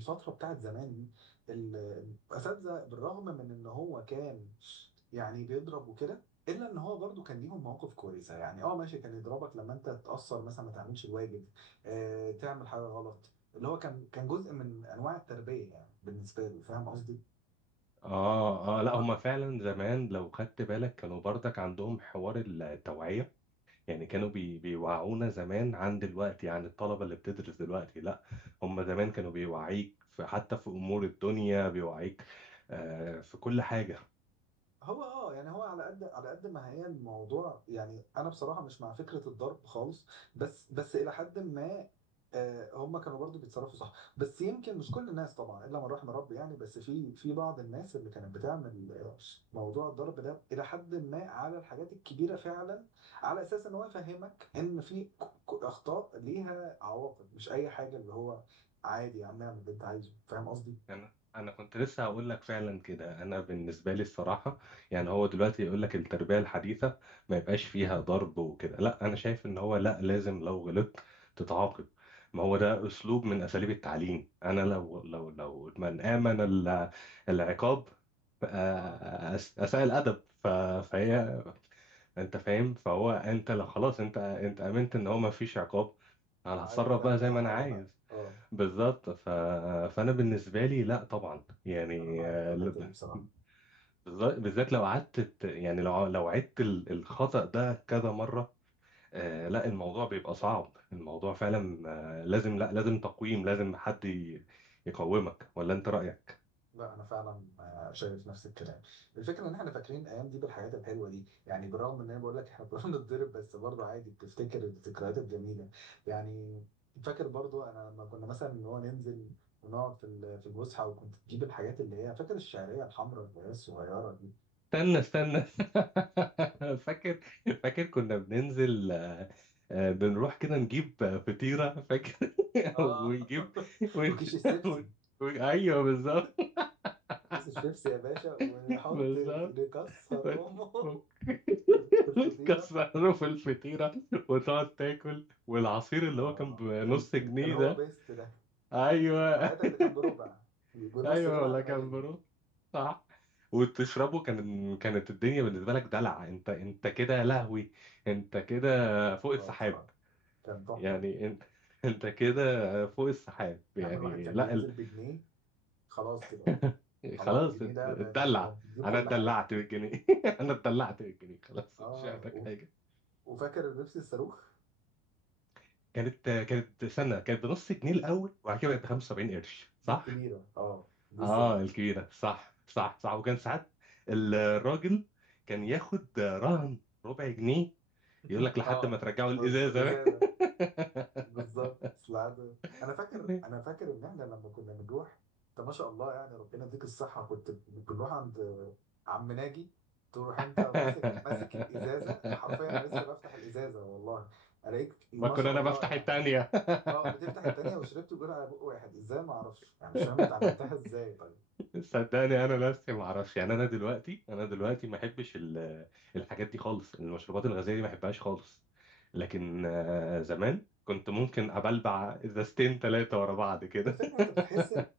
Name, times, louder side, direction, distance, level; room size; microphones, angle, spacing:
voice 1, 0.0-13.2 13.5-17.2 18.9-19.0 34.8-41.9 42.3-60.8 78.7-79.0 81.1-81.2 86.6-87.8 88.1-88.4 92.0-93.2 106.7-116.7 117.0-119.3 119.6-124.3 132.7-133.1 133.4-134.8 137.3-140.9 142.4-142.6 146.1-148.4 149.4-150.3 150.7-152.0 159.4-159.8 160.4-161.0 163.8-165.2 165.9-166.5 167.2-169.3 171.8-172.5 173.3-174.5 179.8-181.5 188.2-188.9 189.4-190.2 191.3-191.8 192.0-195.1 195.6-198.7 199.1-199.7 200.1-200.9 201.2-206.0 206.9-211.4 223.8-224.8, right 7 dB, 40° right, 0.9 m, -40 dB
voice 2, 18.0-23.2 23.9-29.8 30.2-30.4 30.7-34.0 60.9-61.0 61.3-77.8 78.4-80.2 80.4-81.4 82.2-85.9 86.4-87.8 88.5-91.4 91.7-92.9 94.1-98.4 99.1-100.6 100.9-104.6 104.9-106.1 124.7-125.8 126.2-129.3 129.7-132.2 132.5-133.4 133.9-134.1 134.4-134.8 135.2-136.2 137.3-137.4 138.4-139.5 140.2-140.4 140.8-141.0 141.3-145.2 145.5-147.7 148.7-149.5 149.8-149.9 151.0-152.2 152.7-152.9 153.5-159.7 160.8-161.4 161.8-164.6 166.5-166.7 167.0-167.5 167.9-168.5 168.8-171.6 172.0-172.2 172.5-172.6 175.9-180.1 181.2-182.5 182.8-183.6 184.1-185.0 185.5-186.8 187.0-187.7 188.3-189.9 190.6-191.0 193.1-193.4 200.7-201.9 202.2-203.0 205.2-206.8 209.9-210.5 211.7-215.8 216.1-218.5 218.8-220.6 220.9-223.9, right 1 dB, ahead, 0.4 m, -32 dB
2.8 x 2.1 x 2.7 m
hypercardioid pair, 105°, 29 cm